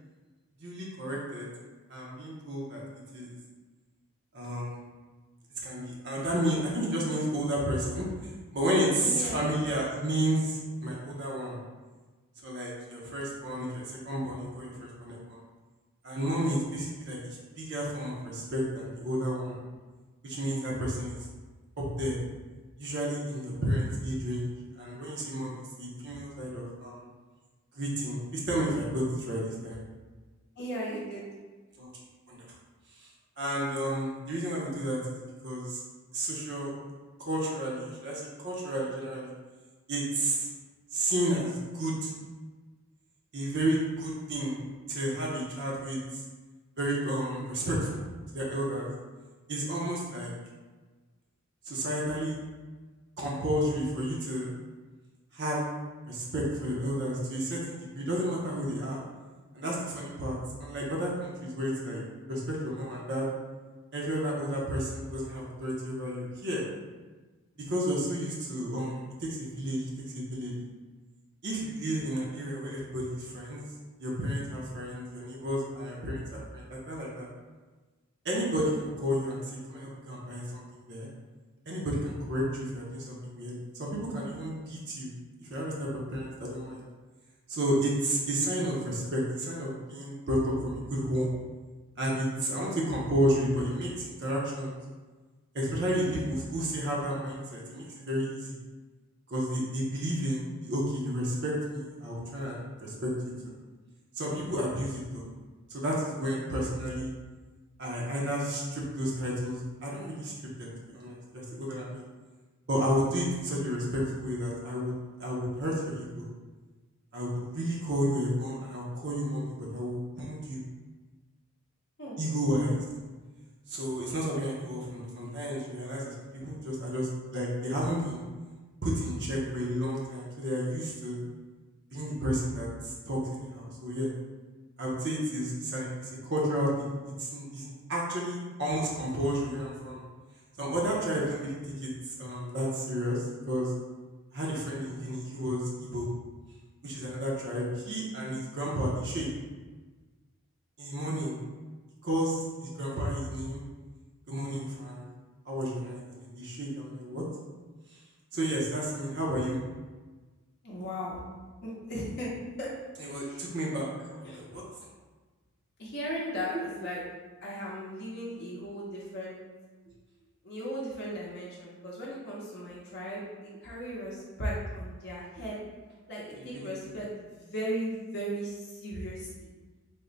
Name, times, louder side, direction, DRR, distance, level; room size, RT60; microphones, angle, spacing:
voice 1, 0.6-1.5 1.9-2.8 3.1-3.3 4.3-4.8 5.6-11.6 12.4-15.4 16.0-19.6 20.2-21.2 21.8-22.2 22.8-27.0 27.7-29.8 31.8-31.9 32.3-32.5 33.0-33.1 33.4-35.8 36.1-36.7 37.3-39.3 39.9-40.5 40.9-42.1 43.3-44.6 44.9-46.2 46.8-48.0 48.3-48.9 49.5-50.3 51.7-52.4 53.2-54.5 55.3-55.7 56.1-59.0 59.5-62.0 62.3-63.3 63.9-66.6 67.6-69.9 70.1-70.5 71.4-73.6 74.0-77.3 78.2-81.1 81.7-85.1 85.4-86.8 87.5-91.3 92.0-94.8 95.5-98.6 99.3-103.1 104.1-105.3 105.7-107.1 107.8-110.3 110.6-112.0 112.7-114.9 115.2-116.3 117.1-120.6 122.2-122.8 123.7-128.2 128.8-131.2 131.9-134.1 134.8-140.0 140.6-143.7 144.3-146.1 146.8-149.3 150.8-151.4 152.0-153.6 154.3-155.0 155.4-157.2 158.3-159.6 163.0-164.6 166.5-166.6 176.3-177.0, equal, 50° right, -4 dB, 0.6 m, -32 dB
voice 2, 9.0-9.5 30.6-31.2 122.0-122.2 160.6-161.2 161.6-162.3 162.6-162.7 163.1-163.5 164.2-164.5 165.8-167.0 167.4-169.4 170.4-175.6 176.1-179.5, equal, 50° left, -6 dB, 0.6 m, -37 dB
3.4 x 2.1 x 3.9 m, 1.3 s
head